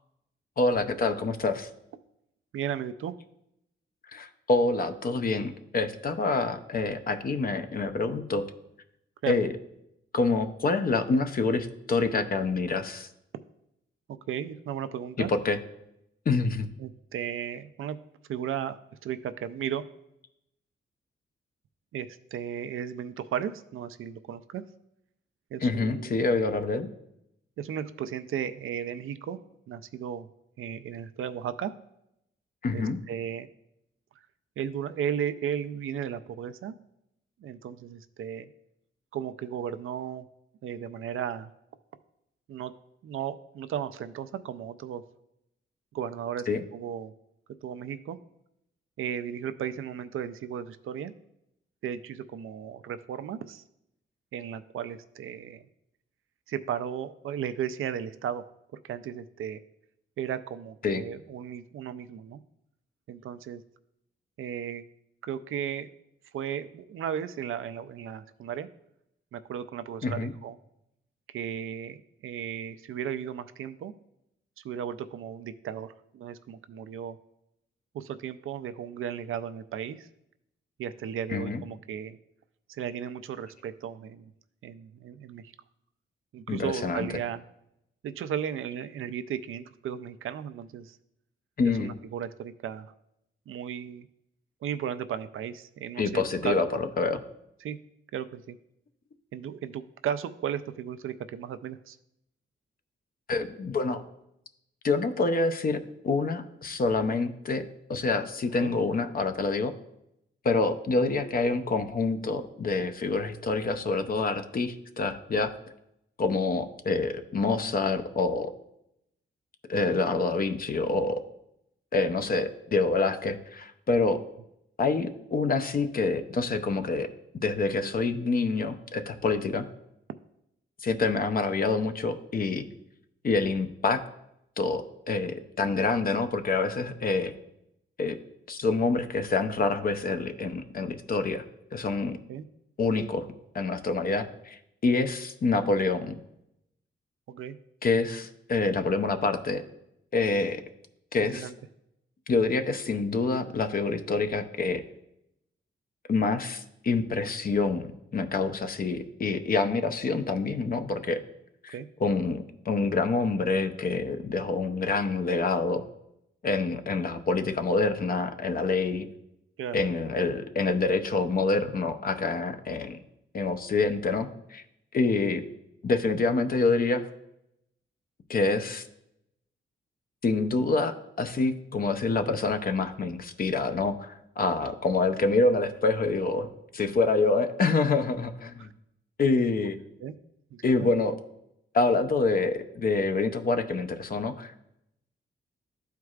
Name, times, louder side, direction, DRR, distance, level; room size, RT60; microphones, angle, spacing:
voice 1, 0.6-1.7 4.1-8.4 9.3-9.5 10.1-13.1 15.3-15.6 16.3-16.7 25.6-26.9 32.6-33.0 46.5-46.6 60.8-61.0 70.0-70.3 81.3-81.6 86.5-87.1 91.6-91.9 96.0-97.2 103.3-104.0 104.8-105.8 106.0-107.6 107.9-109.7 110.4-115.5 116.2-118.5 119.7-121.2 121.9-124.2 124.8-127.1 127.4-129.7 130.8-132.6 133.2-134.0 134.6-137.3 138.0-138.1 138.5-141.4 141.7-142.2 142.8-143.3 143.5-146.2 147.8-149.6 150.1-150.6 151.1-151.5 152.3-154.8 156.1-161.2 161.6-161.7 162.0-165.8 166.4-169.1 169.7-173.0 173.3-174.6 174.9-175.4 175.8-177.0 178.3-178.8 180.2-186.5 186.7-188.7 189.2-189.8 190.6-191.1 191.7-194.6, left 3 dB, 45° left, 8 dB, 0.6 m, -27 dB
voice 2, 2.5-3.1 9.2-9.4 14.1-15.3 16.8-18.0 18.3-19.8 21.9-24.6 25.5-26.1 27.6-29.4 29.7-30.3 30.6-31.7 32.7-33.5 34.6-36.7 37.4-38.5 39.1-40.3 40.6-41.5 42.5-42.7 43.0-45.0 45.9-47.1 47.6-48.2 49.0-51.1 51.8-53.6 54.3-55.6 56.5-58.5 58.8-59.6 60.2-62.4 63.1-63.6 64.4-64.9 65.2-65.9 66.3-68.7 69.3-70.6 71.3-73.9 74.6-77.2 77.9-80.1 80.8-82.2 82.7-84.3 84.6-85.5 86.3-87.4 88.0-91.0 91.8-92.9 93.5-94.1 94.6-96.8 97.6-97.8 98.1-98.6 99.3-102.0 108.6-108.7 119.8-120.0 142.3-142.5 147.3-147.6 151.3-151.5 161.7-161.9 169.6-169.8 188.6-188.7 190.0-190.2 190.5-190.9, right 9 dB, 90° right, 12 dB, 0.4 m, -35 dB
12.5 x 4.6 x 2.4 m, 0.81 s
cardioid pair, 105°, 21 cm